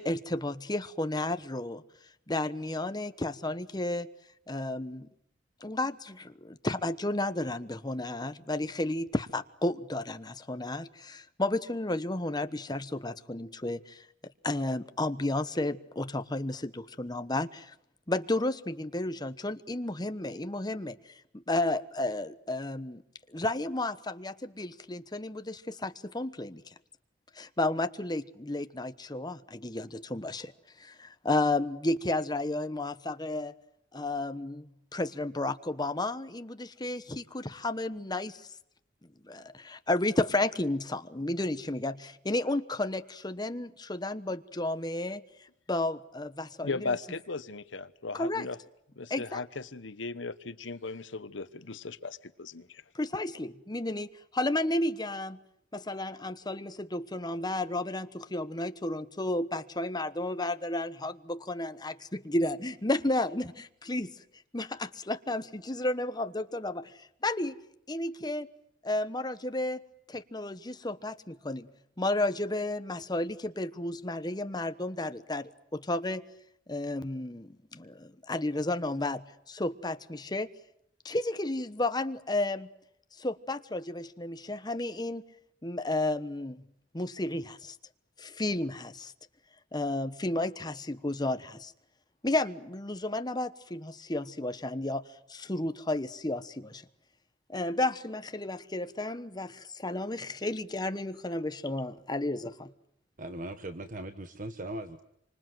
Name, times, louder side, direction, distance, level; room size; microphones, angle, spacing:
voice 1, 0.0-1.8 2.3-4.1 4.5-5.1 5.6-14.0 14.4-17.7 18.1-23.0 23.3-26.6 27.4-30.5 30.8-33.5 33.9-38.5 39.2-45.2 45.7-46.7 48.1-48.5 49.1-49.4 52.9-55.4 55.7-64.1 64.5-67.6 67.9-68.5 68.8-69.8 70.1-71.7 72.0-76.2 76.7-80.5 81.0-82.7 83.2-85.2 85.6-86.6 86.9-87.7 88.2-89.1 89.7-91.7 92.2-95.0 95.3-96.8 97.5-102.7, left 2 dB, 20° left, 1.1 m, -32 dB
voice 2, 46.6-48.6 49.0-52.8, left 3 dB, 80° left, 1.2 m, -37 dB
voice 3, 103.2-105.0, right 1 dB, 45° right, 1.3 m, -39 dB
27.5 x 25.0 x 7.8 m
head